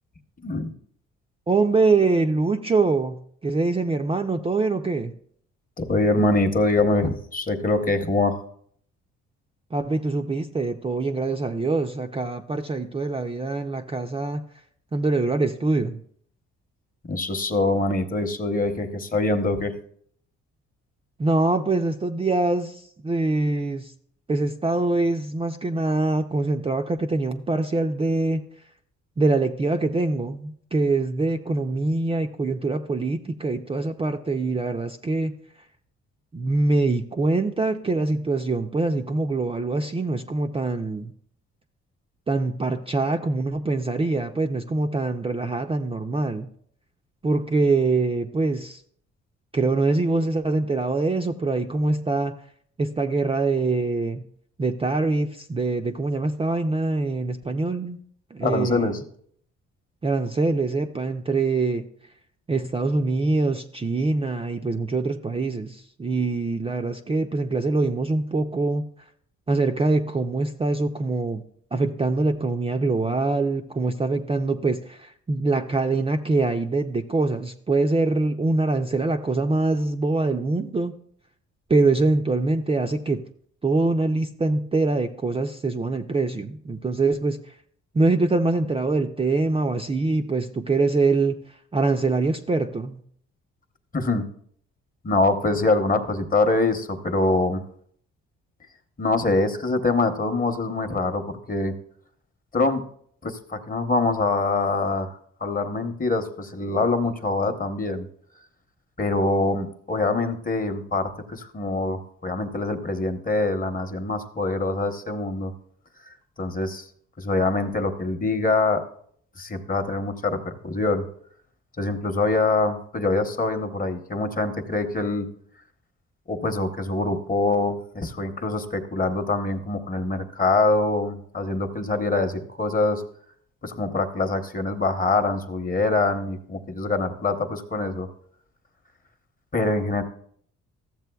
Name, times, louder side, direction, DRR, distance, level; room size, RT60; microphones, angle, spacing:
voice 1, 0.4-0.7 5.8-8.4 17.1-19.7 58.4-59.0 93.9-94.2 95.0-97.6 99.0-101.7 102.5-102.8 103.2-108.1 109.0-115.5 116.4-116.8 117.2-118.8 119.4-121.0 121.8-125.3 126.3-133.0 133.6-138.1 139.5-140.0, left 2 dB, 30° left, 8 dB, 0.9 m, -24 dB
voice 2, 1.5-5.1 9.7-14.4 14.9-16.0 21.2-23.9 24.3-28.4 29.2-35.4 36.3-41.1 42.3-46.5 47.2-48.8 49.5-52.3 52.8-54.2 54.6-58.0 58.3-59.0 60.0-61.9 62.5-68.9 69.5-71.4 71.7-80.9 81.7-83.2 83.6-87.5 87.9-93.0, right 3 dB, 20° right, 4 dB, 0.4 m, -24 dB
13.5 x 7.3 x 2.3 m, 0.62 s
cardioid pair, 90°, 30 cm